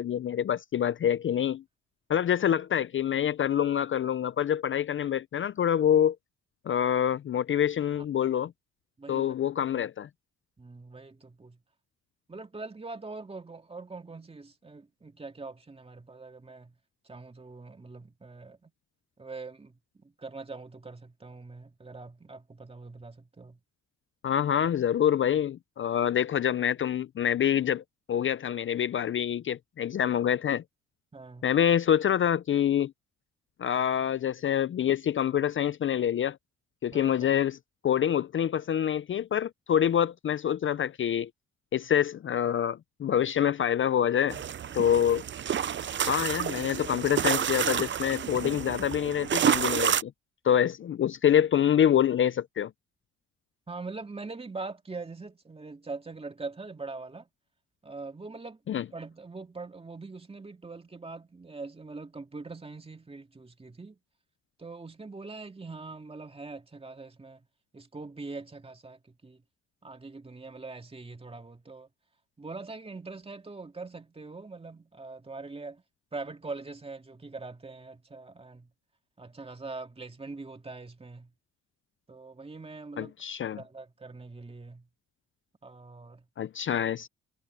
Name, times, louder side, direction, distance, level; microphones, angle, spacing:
voice 1, 0.0-1.6 2.1-6.2 6.7-8.5 9.1-10.1 24.2-30.6 31.4-32.9 33.6-36.4 36.8-37.6 37.8-41.3 41.7-44.4 44.7-45.2 46.1-50.1 50.4-52.7 58.7-58.8 83.0-83.6 86.4-87.1, left 9 dB, 40° left, 0.5 m, -26 dB
voice 2, 8.0-8.3 9.0-9.3 9.7-9.8 10.6-11.6 12.3-16.8 17.0-18.7 19.2-23.6 31.1-31.5 36.9-37.3 53.7-57.3 57.8-64.0 64.6-67.5 67.7-69.4 69.8-71.9 72.4-75.8 76.1-78.7 79.2-81.3 82.1-83.1 83.5-84.9 85.6-86.3, right 3 dB, 20° right, 2.3 m, -43 dB
sound 1, 44.3-50.0, right 9 dB, 40° right, 0.6 m, -29 dB
cardioid pair, 90°, 30 cm